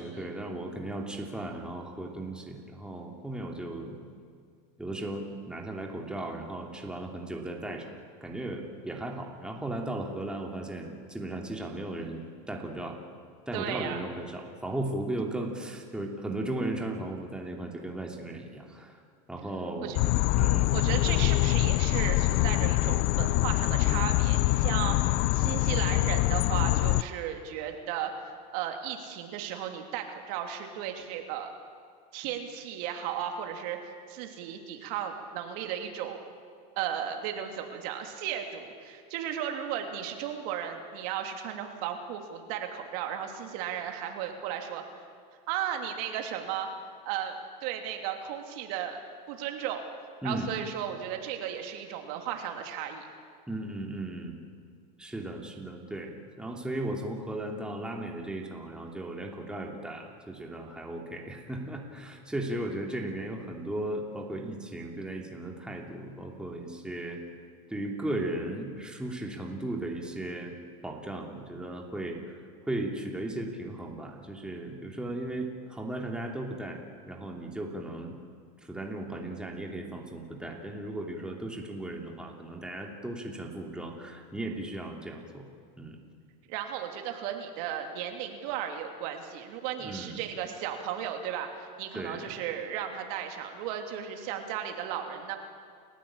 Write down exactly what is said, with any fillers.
对，但是我肯定要吃饭，然后喝东西，然后后面我就有的时候拿下来口罩，然后吃完了很久再戴上，感觉也还好。然后后来到了荷兰，我发现基本上机场没有人戴口罩，戴口罩的人都对呀、很少，防护服又更就是很多中国人穿着防护服在那块就跟外星人一样。然后，我觉我觉得这是不是也是存在着一种文化上的差别？你像新西兰人的话，就是觉得，呃，疫情的时候你戴口罩是对这个天气也好啊，或者是自己抵抗能力的一种，呃，那种怎么讲亵渎？就是说，如果你是中国人，你要是穿着防护服、戴着口罩，然后新西兰人还会过来说，啊，你那个什么，呃，对那个空气的不尊重，然后所以嗯。说，我觉得这个也是一种文化上的差异。嗯嗯嗯嗯，是的，是的，对。然后，所以我从荷兰到拉美的这一程，然后就连口罩也不戴了，就觉得还 OK。确实，我觉得这里面有很多，包括疫情对待疫情的态度，包括一些对于个人舒适程度的一些保障，我觉得会会取得一些平衡吧。就是比如说，因为航班上大家都不戴，然后你就可能处在那种环境下，你也可以放松不戴。但是如果比如说都是中国人的话，可能大家都是全副武装，你也必须要这样做。嗯然后我觉得和你的年龄段儿也有关系。如果你是这个嗯，小朋友，对吧？你可能就对。是让他带上；如果就是像家里的老人，那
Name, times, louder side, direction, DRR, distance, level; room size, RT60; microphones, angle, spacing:
voice 1, 0.0-4.0 4.8-7.9 8.2-13.0 13.5-19.0 19.3-20.0 20.4-20.7 50.2-50.5 53.5-54.4 55.0-67.2 67.7-70.6 70.8-72.4 72.7-78.2 78.6-85.5 85.8-86.0 89.8-90.2 91.9-92.3, right 1 dB, 5° right, 1 dB, 2.9 m, -36 dB
voice 2, 13.5-14.1 19.8-20.0 20.7-28.1 28.5-31.5 32.1-36.3 36.8-44.8 45.5-46.7 47.0-49.0 49.3-49.8 50.2-53.1 86.5-95.4, right 9 dB, 65° right, 4 dB, 3.2 m, -35 dB
sound 1, 19.9-27.0, left 18 dB, 50° left, 0.6 m, -25 dB
29.0 x 15.5 x 8.8 m, 2.2 s
supercardioid pair, 130°, 21 cm